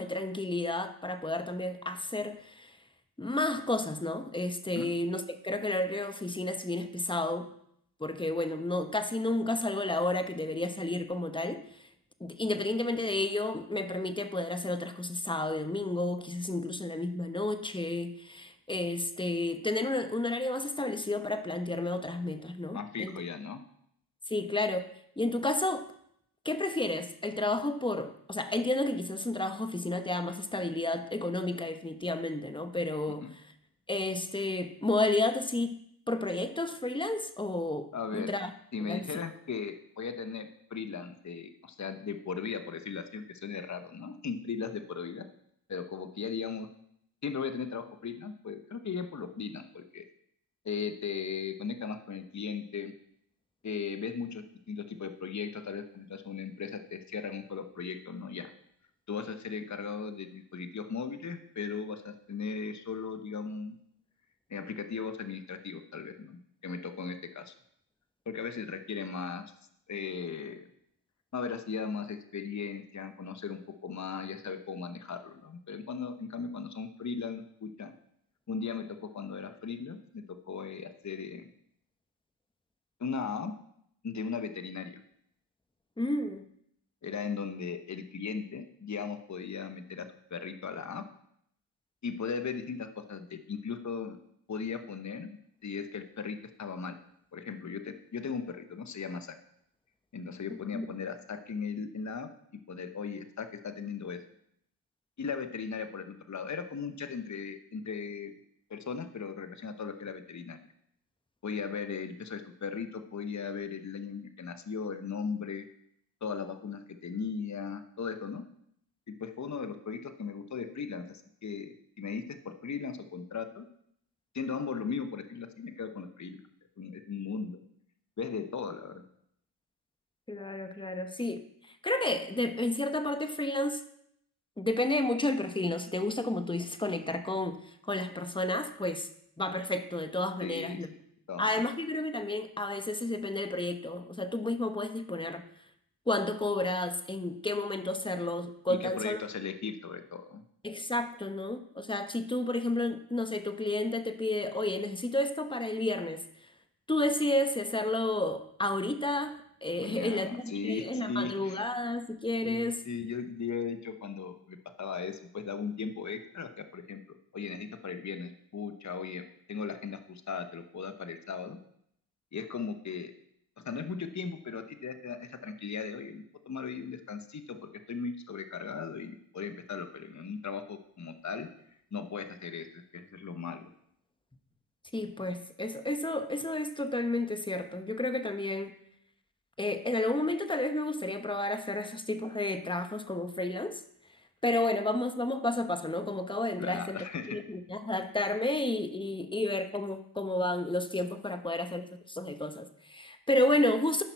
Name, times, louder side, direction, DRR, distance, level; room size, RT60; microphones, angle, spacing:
voice 1, 0.0-2.7 3.2-7.5 8.0-11.6 12.2-23.1 24.3-25.9 26.4-33.3 33.9-35.8 36.1-38.5 38.9-39.1 86.0-86.4 100.5-100.9 130.3-131.4 131.8-133.8 134.6-139.1 139.4-140.9 141.4-145.4 146.1-149.2 150.6-156.2 156.9-162.8 184.9-188.7 189.6-193.8 194.4-197.0 197.3-204.0, left 2 dB, 10° left, 9 dB, 1.0 m, -31 dB
voice 2, 22.7-23.6 33.2-33.3 37.9-38.3 38.7-45.2 45.7-46.7 47.2-50.1 50.6-52.9 53.6-58.5 59.1-63.7 64.5-67.5 68.3-69.5 69.9-70.7 71.3-77.9 78.5-81.5 83.0-83.5 84.0-85.0 87.0-91.1 92.0-94.2 94.5-95.4 95.6-97.0 97.3-99.4 100.1-102.3 102.7-104.2 105.2-108.3 108.7-110.6 111.4-115.7 116.2-118.4 119.1-123.6 124.3-126.4 126.8-127.6 128.2-129.0 140.4-140.8 141.3-141.7 148.7-150.4 159.8-161.6 162.4-167.0 167.3-171.6 172.3-173.1 173.6-181.5 181.9-183.7 196.6-197.4, left 5 dB, 35° left, 10 dB, 0.9 m, -37 dB
13.5 x 5.7 x 4.6 m, 0.70 s
cardioid pair, 45°, 47 cm